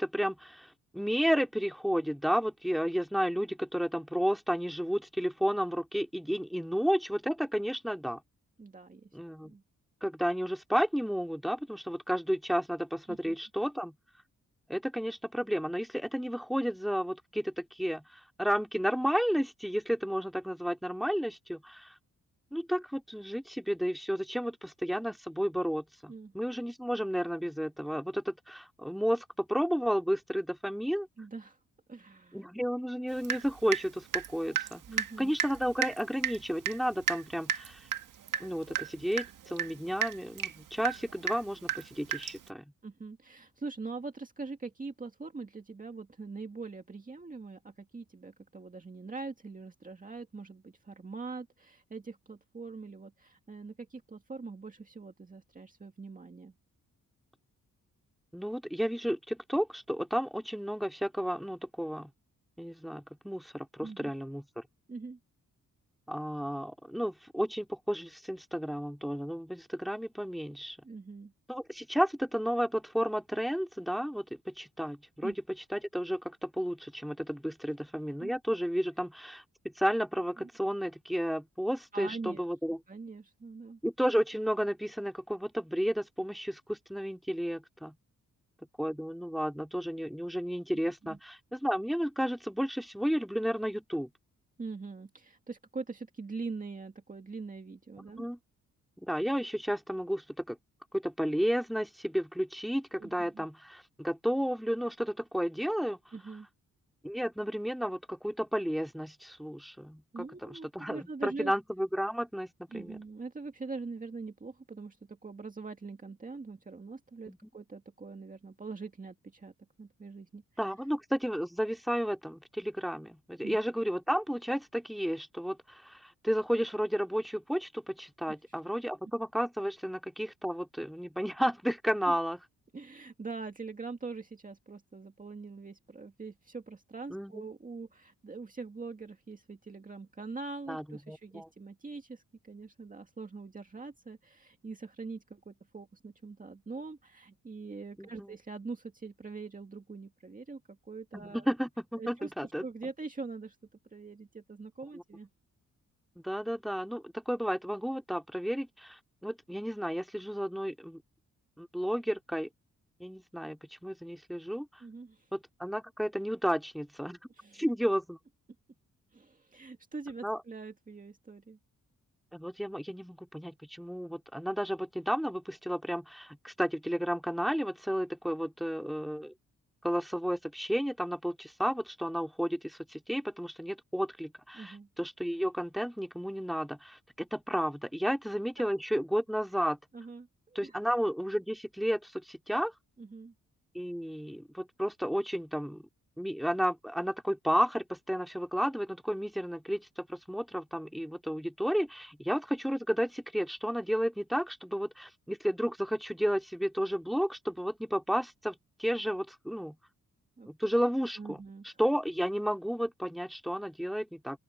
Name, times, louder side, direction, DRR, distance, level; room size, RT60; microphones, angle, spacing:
voice 1, 0.0-8.2 9.1-9.5 10.0-13.9 14.7-21.9 22.5-31.1 32.3-34.8 35.2-37.8 38.4-42.6 58.3-62.1 62.6-64.6 66.1-70.8 71.5-75.3 75.7-82.8 83.8-87.9 88.8-94.1 98.2-98.4 99.0-100.6 100.9-106.0 107.0-110.0 110.4-113.0 117.3-117.4 120.6-132.4 137.1-137.5 140.7-141.5 148.0-148.3 151.1-152.6 154.9-155.0 156.2-161.0 161.6-162.5 163.0-164.7 165.3-167.2 167.5-168.2 170.2-170.4 172.3-179.3 179.8-189.8 190.5-192.7 193.7-195.9 196.2-209.8 210.5-211.4 211.8-214.4, equal, ahead, 2.7 m, -32 dB
voice 2, 8.6-9.2 9.4-9.6 13.1-13.4 26.1-26.3 31.2-31.6 31.9-32.4 34.9-35.3 42.8-56.5 63.8-64.1 64.9-65.2 70.8-71.3 75.2-75.4 78.2-78.3 80.4-80.5 81.9-82.4 82.9-83.8 91.0-91.2 94.6-98.3 103.0-103.4 106.1-106.5 110.1-111.5 112.7-120.4 123.4-123.6 128.5-128.6 132.1-132.2 132.7-151.5 152.0-152.3 152.6-153.6 153.9-155.3 164.8-165.3 167.4-167.6 169.1-171.6 184.5-184.9 189.9-190.8 193.0-193.3 210.4-210.5 211.2-211.7, right 4 dB, 25° right, 2.0 m, -43 dB
Water tap faucet / Drip, 33.2-33.9 34.1-42.5, right 9 dB, 80° right, 1.6 m, -34 dB
open air
cardioid pair, 115°, 31 cm